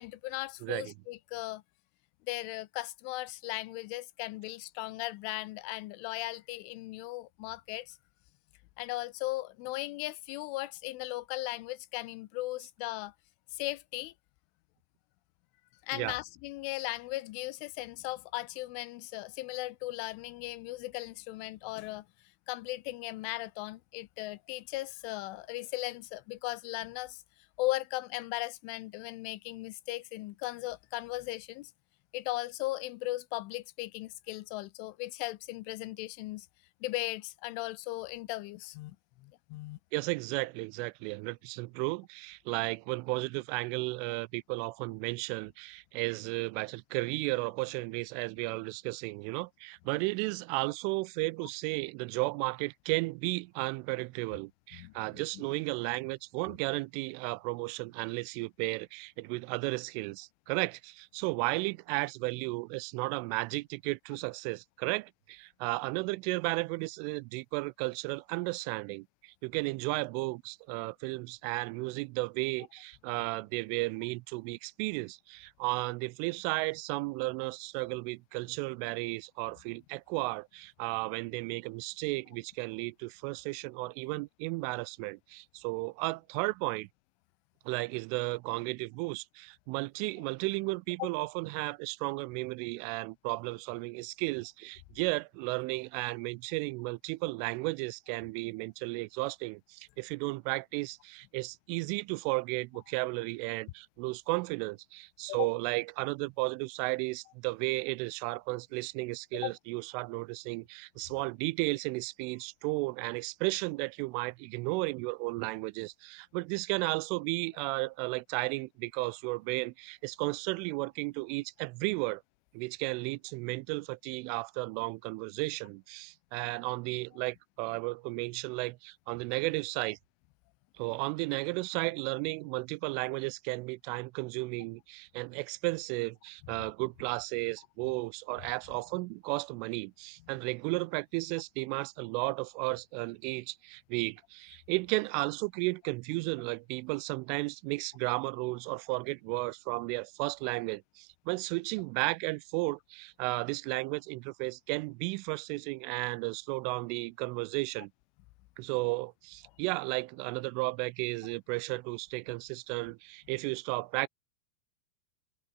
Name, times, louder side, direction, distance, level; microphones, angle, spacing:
voice 1, 0.0-1.6 2.3-8.0 8.8-13.1 13.5-14.1 15.9-22.1 22.5-27.2 27.6-31.7 32.1-36.5 36.8-39.8 54.7-54.9 91.0-91.1 105.3-105.5 109.4-109.5, left 19 dB, 85° left, 3.3 m, -37 dB
voice 2, 0.6-0.9 15.9-16.2 39.9-86.9 87.7-122.2 122.5-130.0 130.8-157.9 158.6-164.1, right 25 dB, 90° right, 3.1 m, -34 dB
omnidirectional pair, 5.6 m